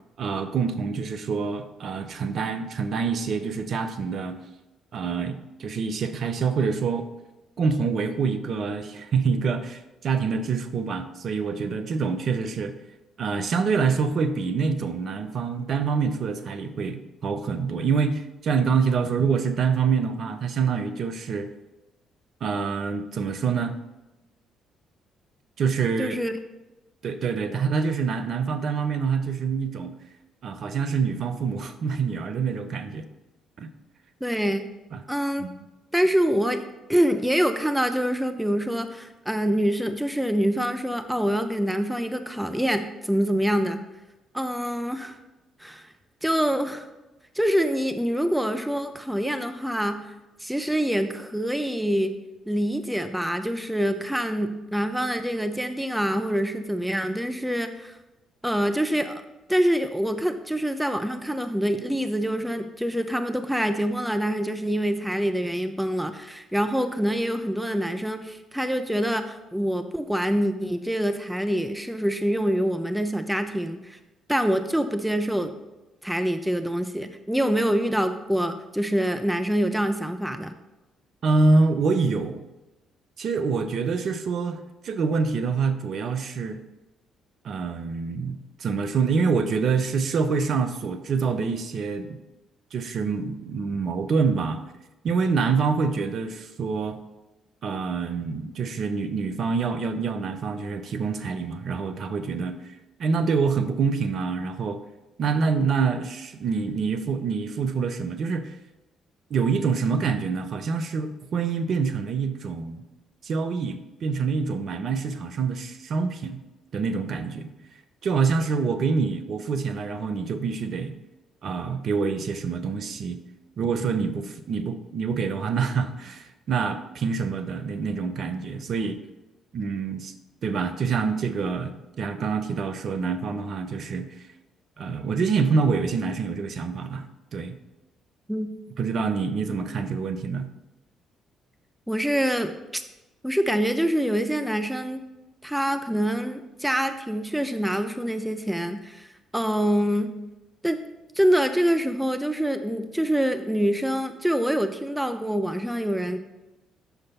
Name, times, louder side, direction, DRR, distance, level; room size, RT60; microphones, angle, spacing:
voice 1, 0.2-4.4 4.9-7.1 7.6-12.8 13.2-21.5 22.4-23.8 25.6-26.2 27.0-29.9 30.4-33.0 33.6-33.7 34.9-35.0 35.4-35.6 81.2-82.4 83.2-86.6 87.4-92.2 92.7-94.6 95.0-97.0 97.6-104.8 105.2-108.6 109.3-112.8 113.2-116.4 116.7-117.5 118.0-120.9 121.4-123.2 123.6-129.0 129.5-130.1 130.4-134.3 134.8-137.1 137.3-137.6 138.8-140.5, right 5 dB, 55° right, 9 dB, 0.7 m, -26 dB
voice 2, 26.0-26.3 34.2-34.7 35.1-35.5 35.9-36.6 36.9-43.8 44.3-45.2 45.6-45.9 46.2-46.8 47.3-50.1 50.4-52.1 52.5-58.0 58.4-59.2 59.5-74.0 74.3-75.5 76.0-80.6 138.3-138.5 139.5-139.6 141.9-142.8 143.2-145.0 145.4-149.1 149.3-150.2 150.6-150.8 151.2-156.2, equal, 5° right, 8 dB, 0.8 m, -25 dB
8.2 x 6.4 x 4.2 m, 1.0 s
hypercardioid pair, 50°, 0 cm